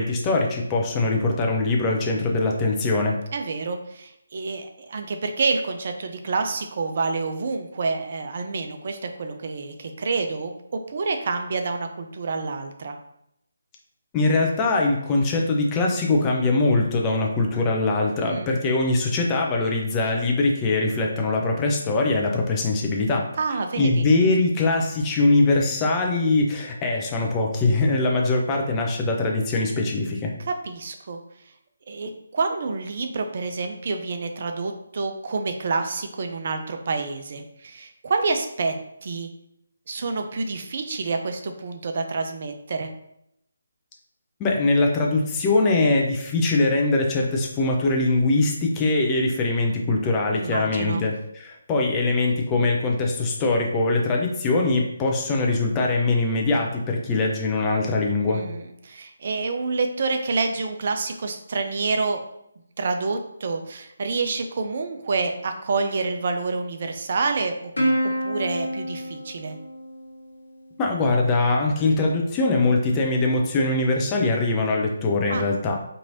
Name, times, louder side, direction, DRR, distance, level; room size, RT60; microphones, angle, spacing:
voice 1, 0.0-3.2 14.1-23.2 23.8-30.3 44.4-58.4 70.8-75.8, left 2 dB, 15° left, 0 dB, 0.4 m, -22 dB
voice 2, 3.0-13.0 18.2-18.6 23.4-24.1 30.5-31.2 31.9-38.7 39.0-39.3 39.9-42.9 50.3-51.0 58.3-62.2 62.8-67.7 68.2-69.6 75.3-75.5, right 4 dB, 45° right, 6 dB, 0.3 m, -28 dB
Plucked string instrument, 67.8-70.5, equal, 70° left, 1.4 m, -27 dB
2.9 x 2.7 x 2.6 m, 0.78 s
figure-of-eight pair, 145°, 0 cm